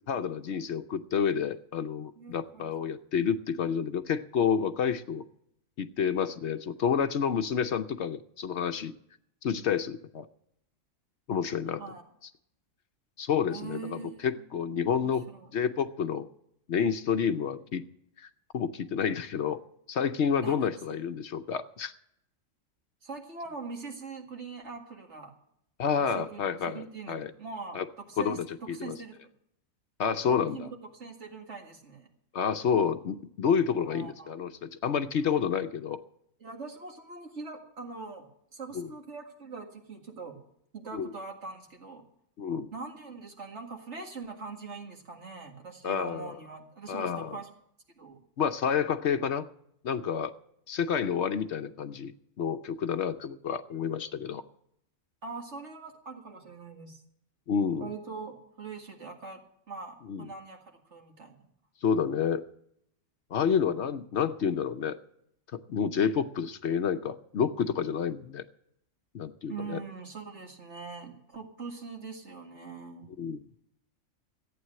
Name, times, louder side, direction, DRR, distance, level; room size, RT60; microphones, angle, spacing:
voice 1, 0.1-5.2 5.8-8.9 9.4-10.2 11.3-11.8 13.2-15.2 15.5-16.3 16.7-17.8 18.2-19.6 19.9-21.9 25.8-27.3 27.7-27.9 28.2-29.0 30.0-30.7 32.3-36.0 38.7-38.9 40.9-41.1 42.4-42.7 45.8-46.4 46.9-47.4 48.4-49.5 49.8-50.3 50.7-54.4 57.5-57.9 60.0-60.3 61.8-62.5 63.3-65.0 65.5-68.4 69.1-69.8 73.2-73.4, left 7 dB, 60° left, 9 dB, 0.9 m, -29 dB
voice 2, 2.2-2.7 11.7-12.0 13.5-14.5 15.0-15.5 20.4-20.6 20.9-21.0 23.0-25.3 26.0-29.2 30.3-32.1 33.8-34.3 36.4-40.4 40.7-42.0 42.7-47.5 47.9-48.2 55.2-57.0 57.8-61.5 63.4-63.9 69.5-73.1, right 4 dB, 60° right, 2 dB, 2.2 m, -42 dB
14.5 x 8.8 x 7.4 m, 0.74 s
omnidirectional pair, 1.4 m